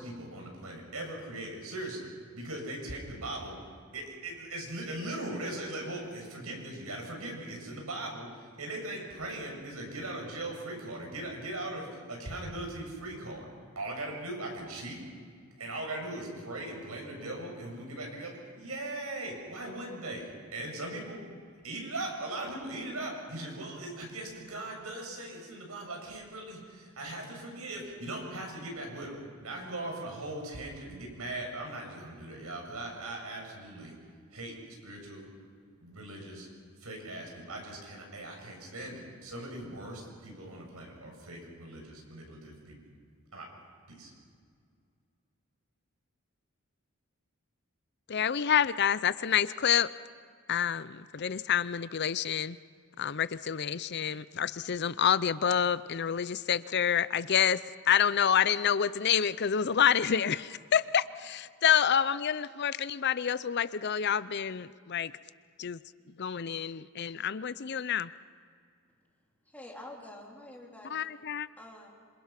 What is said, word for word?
people on the planet ever created, seriously, because they take the Bible, it, it, it's literal. They say, like, well, it's forgiveness, you gotta forgive me, it's in the Bible, and they think praying is a get out of jail free card, or get out, get out of accountability free card. All I gotta do, I can cheat, and all I gotta do is pray and blame the devil, and we'll get back together. Yay! Why wouldn't they? And some people eat it up. A lot of people eat it up. He said, well, I guess the God does say it's in the Bible. I can't really, I have to forgive. You don't have to get back with him. I can go off on a whole tangent and get mad. I'm not going to do that, y'all, because I, I absolutely hate spiritual, religious, fake ass people. I just cannot, I can't stand it. Some of the worst people on the planet are fake, religious, manipulative people. I'm out. Peace. There we have it, guys. That's a nice clip. Um, forgiveness, time manipulation, um, reconciliation, narcissism, all the above in the religious sector. I guess, I don't know. I didn't know what to name it because there was a lot in there. So um, I'm getting the floor if anybody else would like to go. Y'all been like just going in, and I'm going to yield now. Hey, I'll go. Hi, everybody. Hi, guys. Um,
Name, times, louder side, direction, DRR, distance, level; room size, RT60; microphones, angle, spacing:
voice 1, 0.0-3.6 3.9-13.5 13.8-15.0 15.6-21.2 21.6-33.9 34.3-35.3 35.8-36.5 36.8-42.8 43.3-43.5 43.9-44.1, right 1 dB, 85° right, 1 dB, 7.3 m, -39 dB
voice 2, 48.1-49.9 50.5-52.6 53.0-65.1 65.6-65.8 66.2-68.1 70.9-71.5, left 8 dB, 50° left, 16 dB, 0.5 m, -28 dB
voice 3, 69.5-71.1 71.6-71.9, left 1 dB, 5° left, -2 dB, 3.8 m, -47 dB
27.0 x 27.0 x 6.0 m, 2.2 s
head